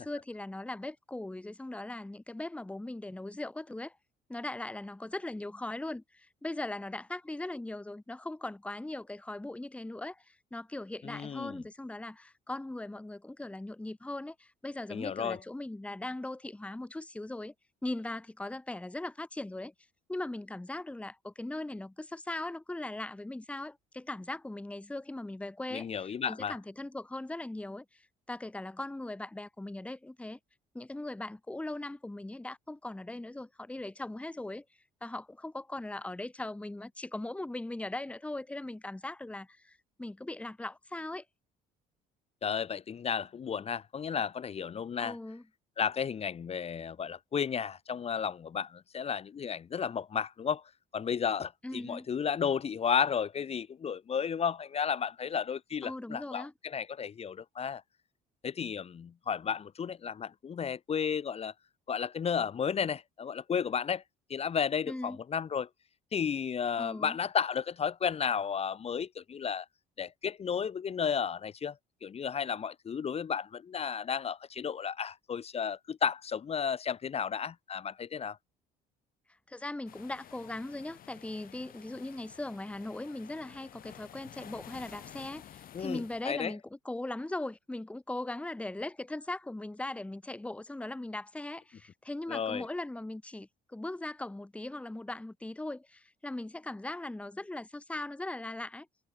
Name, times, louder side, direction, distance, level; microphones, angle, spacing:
voice 1, 0.0-4.0 4.3-17.5 17.8-19.7 20.1-30.4 30.7-34.6 35.0-41.2 45.0-45.4 51.6-52.1 55.8-56.5 64.9-65.2 66.8-67.2 79.5-98.9, left 2 dB, 5° left, 1.4 m, -39 dB
voice 2, 11.0-11.6 14.9-15.4 25.7-26.6 42.4-45.2 45.8-50.6 50.9-57.8 58.4-61.5 61.9-64.0 64.3-65.7 66.1-69.6 70.0-71.8 72.0-78.4 85.7-86.5 92.3-92.7, left 7 dB, 35° left, 1.4 m, -33 dB
sound 1, 79.9-86.3, left 10 dB, 55° left, 6.3 m, -52 dB
cardioid pair, 110°, 17 cm